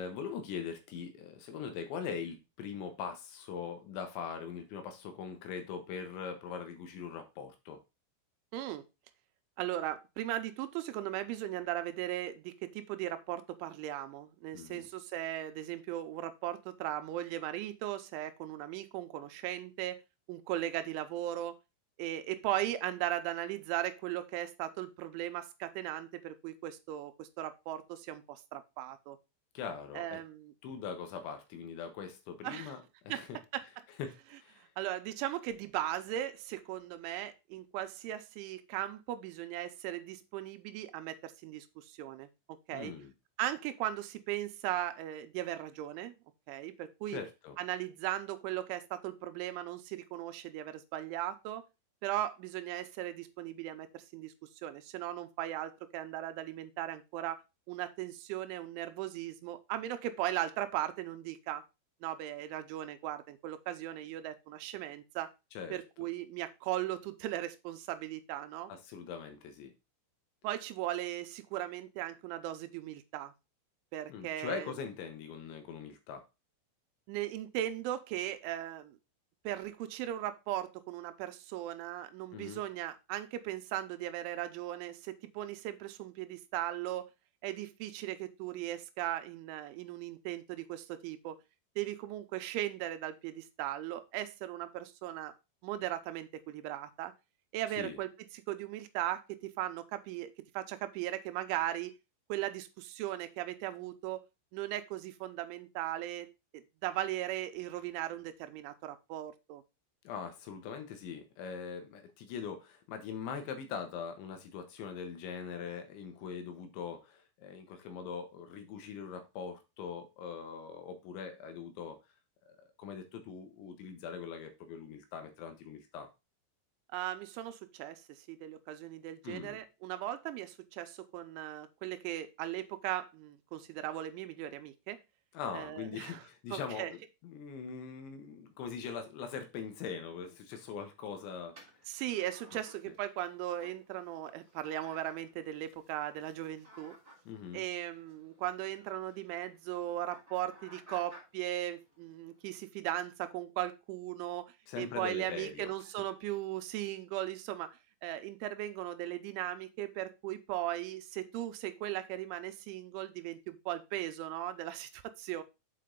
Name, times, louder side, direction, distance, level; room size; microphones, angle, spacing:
voice 1, 0.0-7.8 14.5-14.8 29.5-30.2 30.6-32.8 33.0-33.4 34.0-34.7 42.7-43.1 47.1-47.6 65.6-65.8 68.7-69.7 74.1-76.2 82.3-82.6 97.8-98.0 110.0-122.0 122.8-126.1 129.2-129.6 135.3-141.7 142.9-143.0 147.3-147.6 154.7-155.7, left 6 dB, 75° left, 3.1 m, -42 dB
voice 2, 8.5-8.8 9.6-20.0 20.3-21.6 22.0-29.2 30.0-30.5 32.4-32.7 33.1-33.3 33.5-33.6 34.6-42.3 42.7-42.9 43.4-46.1 46.5-47.2 47.6-51.6 52.0-54.3 54.6-57.4 57.7-61.6 62.0-65.3 65.7-68.7 70.4-73.3 73.9-74.7 77.1-79.0 79.4-87.1 87.4-91.4 91.8-95.3 95.6-97.1 97.5-101.9 102.3-104.2 104.5-109.6 126.9-135.0 135.5-136.2 136.5-136.9 141.9-147.0 147.5-165.4, right 13 dB, 85° right, 3.1 m, -38 dB
sound 1, 141.5-152.6, right 1 dB, 10° right, 1.8 m, -59 dB
7.5 x 5.1 x 3.7 m
omnidirectional pair, 5.5 m